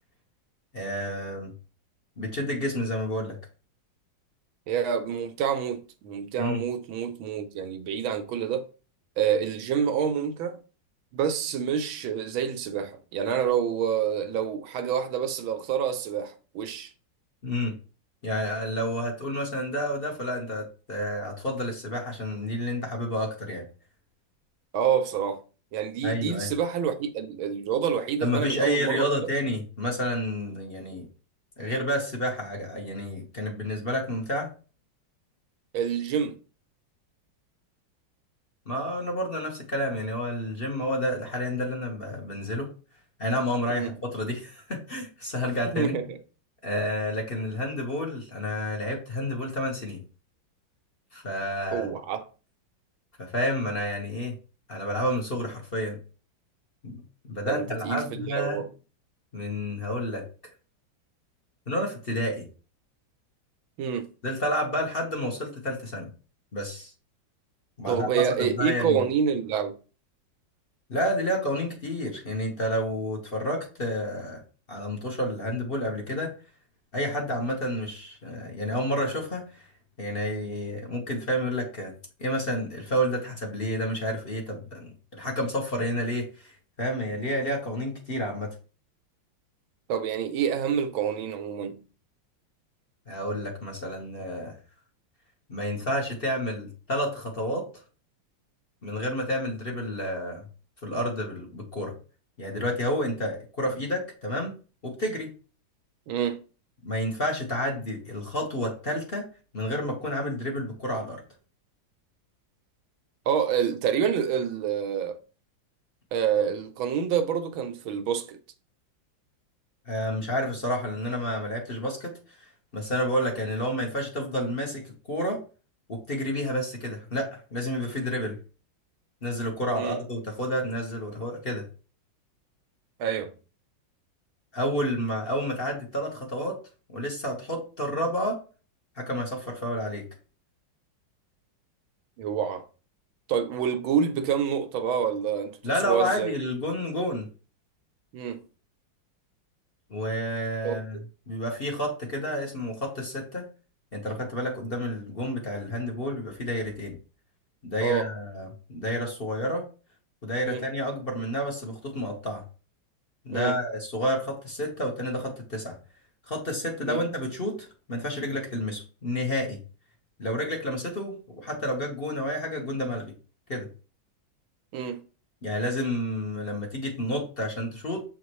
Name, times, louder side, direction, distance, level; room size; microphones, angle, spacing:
voice 1, 0.7-1.5 2.2-3.4 6.4-6.6 17.4-17.8 18.2-23.6 26.0-26.5 28.2-31.1 31.6-34.5 38.7-42.7 43.2-46.0 46.6-50.0 51.1-51.9 53.2-54.3 54.7-56.0 56.8-58.6 59.3-60.5 61.7-62.5 64.2-66.1 66.5-66.9 67.8-69.0 70.9-74.4 74.7-76.3 76.9-79.7 80.0-81.9 82.2-88.6 93.1-94.6 95.5-97.7 98.8-100.4 100.8-101.9 102.4-104.5 104.8-105.3 106.8-109.3 109.5-111.2 119.8-125.4 125.9-128.4 129.2-131.7 134.5-136.6 136.9-138.4 139.0-140.1 145.6-147.3 149.9-151.0 151.3-153.5 153.9-156.9 157.6-159.7 160.2-162.4 163.2-165.8 166.3-169.6 170.2-173.1 173.5-173.7 175.4-178.0, equal, 35° left, 1.2 m, -30 dB
voice 2, 4.7-8.7 9.2-10.6 11.1-16.9 24.7-25.4 25.7-29.0 35.7-36.4 43.7-43.9 45.7-46.2 51.7-52.2 57.4-58.7 63.8-64.1 67.9-69.7 89.9-91.8 106.1-106.4 113.3-115.2 116.1-118.4 129.7-130.0 133.0-133.3 142.2-142.6 143.3-145.6 145.8-146.3 148.1-148.4 150.6-150.8 157.8-158.1 160.4-160.6 163.3-163.6 166.8-167.0 174.7-175.0, right 8 dB, 85° right, 1.6 m, -27 dB
7.3 x 4.4 x 3.1 m
omnidirectional pair, 2.1 m